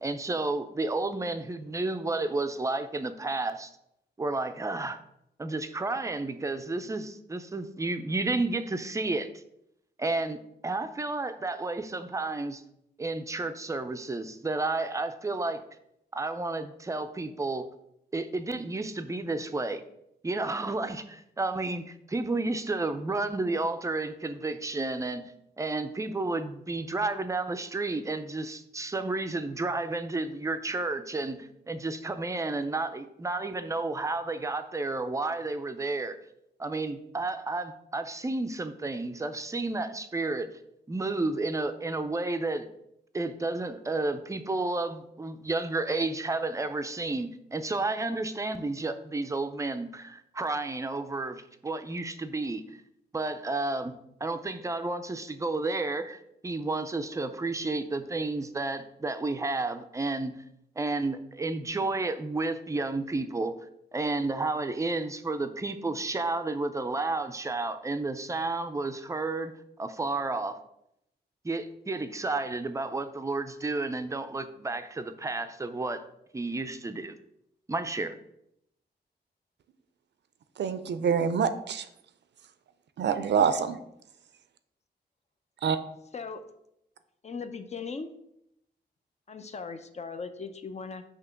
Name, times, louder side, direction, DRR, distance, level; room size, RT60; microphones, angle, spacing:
voice 1, 0.0-3.7 4.2-5.0 5.4-9.3 10.0-12.6 13.0-15.6 16.1-17.7 18.1-19.8 20.2-36.2 36.6-40.5 40.9-42.7 43.1-52.8 53.1-53.9 54.2-60.4 60.8-63.5 63.9-69.5 69.8-70.6 71.4-76.0 76.3-77.2 77.7-78.2, right 2 dB, 15° right, 9 dB, 0.4 m, -31 dB
voice 2, 80.6-81.9 83.0-83.8 85.6-85.8, right 7 dB, 75° right, 11 dB, 0.5 m, -26 dB
voice 3, 86.1-86.4 87.2-88.1 89.3-91.0, left 5 dB, 40° left, 8 dB, 0.5 m, -38 dB
6.0 x 2.9 x 5.7 m, 0.78 s
wide cardioid pair, 130°, 18 cm